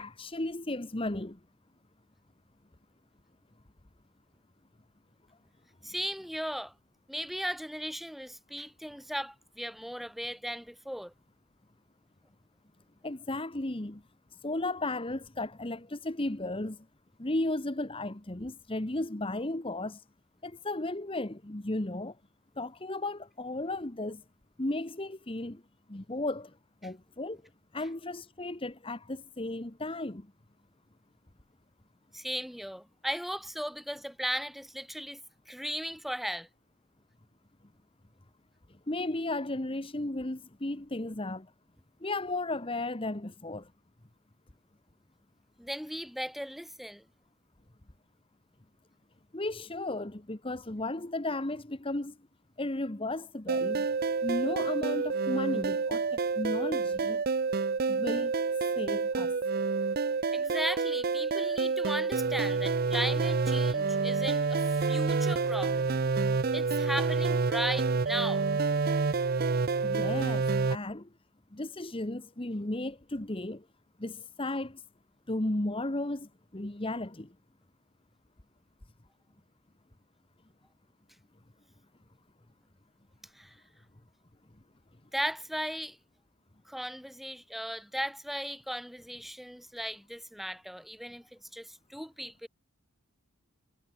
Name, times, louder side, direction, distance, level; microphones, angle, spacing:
voice 1, 0.0-1.4 13.0-14.0 14.4-16.8 17.2-20.0 20.4-22.1 22.6-24.2 24.6-25.6 25.9-26.5 26.8-27.4 27.7-30.3 38.9-41.5 42.0-43.7 49.3-52.1 52.6-53.9 54.2-57.2 57.9-58.3 58.8-59.3 69.8-71.1 71.5-73.6 74.0-74.8 75.3-77.3, left 2 dB, 25° left, 1.1 m, -34 dB
voice 2, 5.8-6.7 7.1-11.1 32.1-35.2 35.5-36.5 45.6-47.0 60.3-65.9 66.5-68.4 83.3-83.6 85.1-86.0 86.7-92.5, equal, ahead, 2.5 m, -37 dB
sound 1, 53.5-70.8, right 4 dB, 40° right, 0.5 m, -28 dB
head